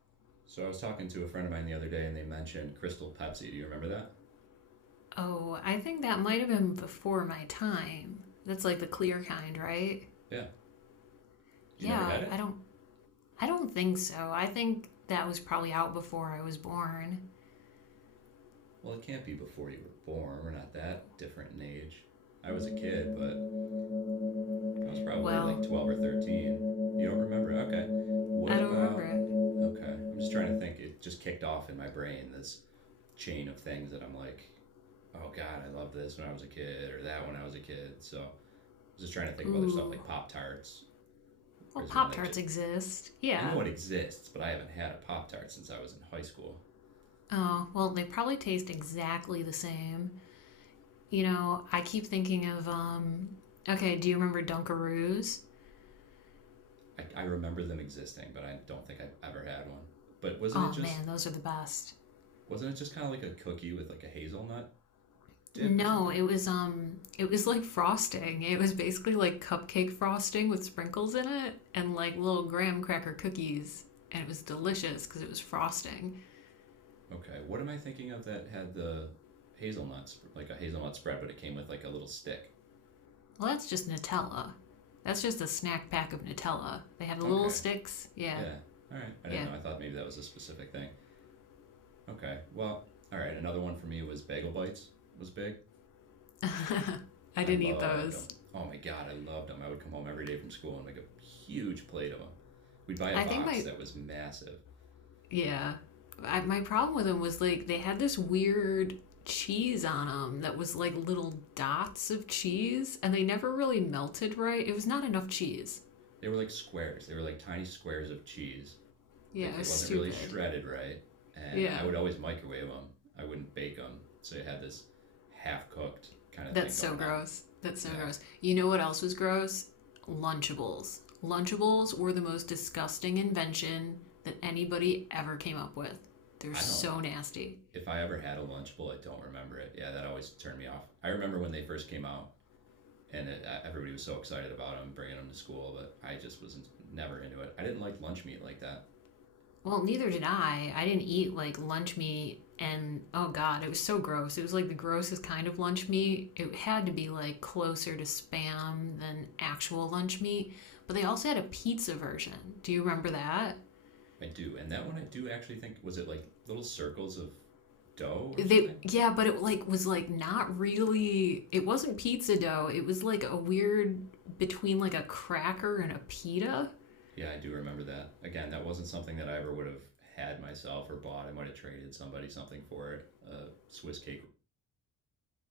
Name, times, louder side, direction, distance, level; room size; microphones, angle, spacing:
voice 1, 0.5-4.1 10.3-10.5 11.8-12.3 18.8-22.0 22.4-23.4 24.8-26.6 27.0-29.1 29.6-32.6 33.2-34.6 35.1-38.3 39.0-40.8 41.8-42.3 43.4-46.6 57.0-59.8 60.2-61.0 62.5-64.7 65.5-66.1 77.1-79.1 79.5-82.4 87.2-87.6 88.3-88.6 88.9-90.9 92.1-92.8 93.1-95.6 97.4-98.3 98.5-102.3 102.9-104.6 116.2-118.7 119.3-121.0 121.3-124.8 125.3-127.2 127.8-128.1 136.5-136.8 137.7-142.3 143.1-148.8 164.2-167.4 168.0-168.7 177.1-184.3, right 4 dB, 35° right, 1.6 m, -40 dB
voice 2, 5.2-10.0 11.8-12.5 13.4-14.8 15.1-17.2 25.2-25.6 28.5-29.2 39.4-40.0 41.7-43.6 47.3-50.1 51.1-53.3 53.6-55.4 60.5-61.8 65.6-73.7 74.1-76.1 83.4-84.5 85.0-88.4 89.3-89.5 96.4-97.0 97.4-98.1 103.1-103.6 105.3-105.8 106.2-108.9 109.3-115.8 119.3-120.3 121.5-121.9 126.5-127.3 127.6-128.2 128.4-129.6 130.1-131.0 131.2-134.0 134.2-136.0 136.4-137.5 149.6-152.3 152.6-160.4 160.9-163.5 168.4-174.0 174.4-176.7, left 7 dB, 70° left, 0.8 m, -32 dB
sound 1, 22.5-30.6, left 4 dB, 15° left, 0.3 m, -33 dB
7.0 x 4.4 x 3.3 m
cardioid pair, 180°, 33 cm